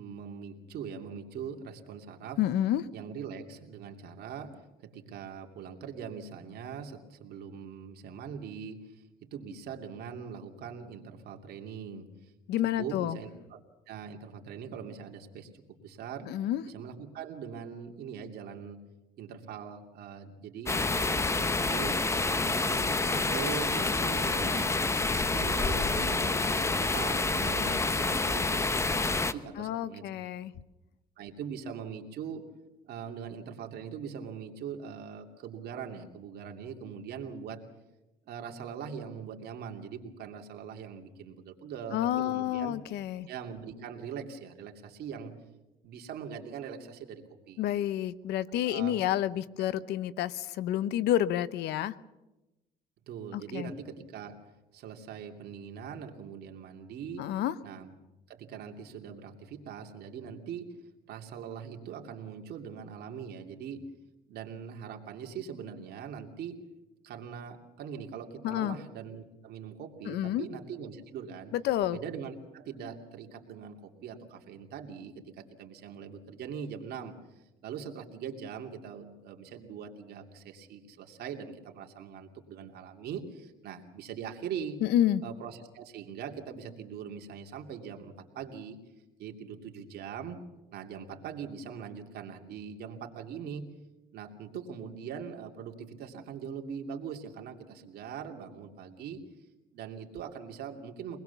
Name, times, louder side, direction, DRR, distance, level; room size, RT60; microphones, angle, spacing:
voice 1, 0.0-2.4 2.9-12.3 12.8-15.5 15.8-16.3 16.7-18.8 19.2-21.9 22.3-24.8 25.3-30.0 31.2-32.4 32.9-37.6 38.3-42.8 43.3-45.4 45.8-47.6 48.6-49.0 49.6-49.7 53.1-54.4 54.7-57.3 57.6-57.9 58.3-60.8 61.1-63.8 64.3-66.6 67.0-71.5 71.9-77.1 77.6-84.8 85.2-88.8 89.2-90.4 90.7-93.7 94.1-99.2 99.7-101.2, right 7 dB, 70° right, 3 dB, 2.9 m, -42 dB
voice 2, 2.4-2.8 12.5-13.2 16.3-16.6 29.6-30.5 41.9-43.3 47.6-51.9 53.3-53.7 57.2-57.5 68.4-68.8 70.0-70.5 71.5-72.0 84.8-85.2, left 12 dB, 80° left, 16 dB, 0.9 m, -29 dB
sound 1, 20.7-29.3, left 3 dB, 15° left, 0.9 m, -28 dB
24.5 x 20.0 x 7.0 m, 1.0 s
cardioid pair, 110°, 17 cm